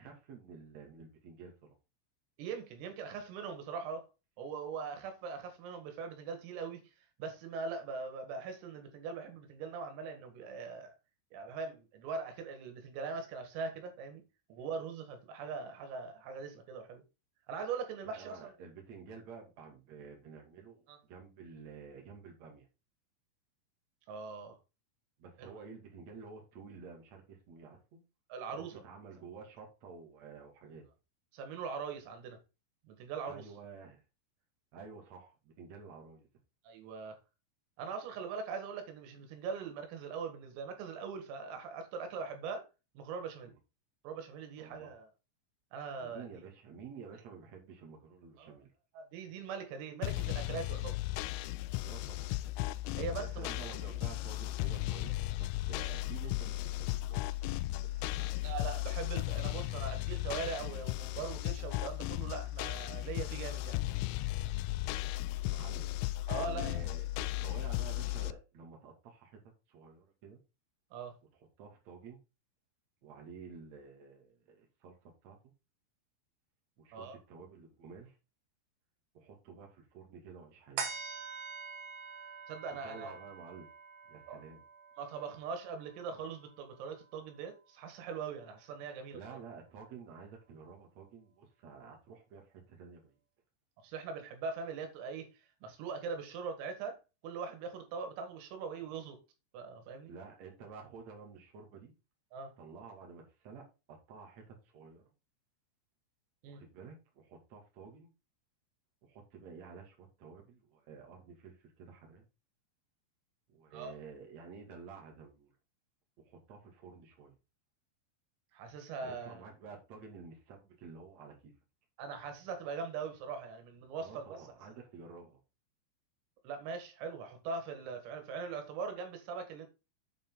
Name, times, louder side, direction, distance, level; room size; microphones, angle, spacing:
voice 1, 0.0-1.7 18.0-22.7 25.2-28.0 28.5-30.8 33.2-34.0 34.7-36.3 43.4-43.6 44.6-44.9 46.0-48.7 51.8-52.3 53.2-57.3 57.7-58.3 65.5-65.9 66.3-69.4 69.7-70.4 71.6-72.2 73.0-75.4 76.8-78.2 79.1-80.8 82.8-83.7 84.1-84.6 89.1-93.2 100.1-101.9 102.6-105.0 106.5-108.1 109.0-112.2 113.5-115.5 116.2-117.3 119.0-121.5 124.0-125.4, right 5 dB, 40° right, 3.1 m, -51 dB
voice 2, 2.4-4.1 4.4-6.9 7.2-10.9 11.3-14.2 14.5-17.0 17.5-18.5 20.9-21.0 24.1-24.6 25.4-25.6 28.3-28.7 31.3-32.4 32.9-33.5 36.7-37.2 37.8-42.7 43.0-43.5 44.0-45.1 45.7-46.5 48.4-48.6 49.0-51.0 53.0-53.5 58.4-63.8 66.3-66.9 70.9-71.1 76.9-77.2 82.5-83.2 84.3-84.4 85.0-89.4 93.8-95.3 95.6-97.0 97.2-99.2 99.5-100.1 102.3-102.5 106.4-106.6 113.7-113.9 118.5-119.5 122.0-124.5 126.4-129.7, right 5 dB, 90° right, 4.5 m, -41 dB
sound 1, 50.0-68.3, left 17 dB, 85° left, 3.1 m, -36 dB
sound 2, 80.8-87.5 88.0-88.1, right 5 dB, 65° right, 4.1 m, -46 dB
8.6 x 7.4 x 3.9 m
omnidirectional pair, 5.8 m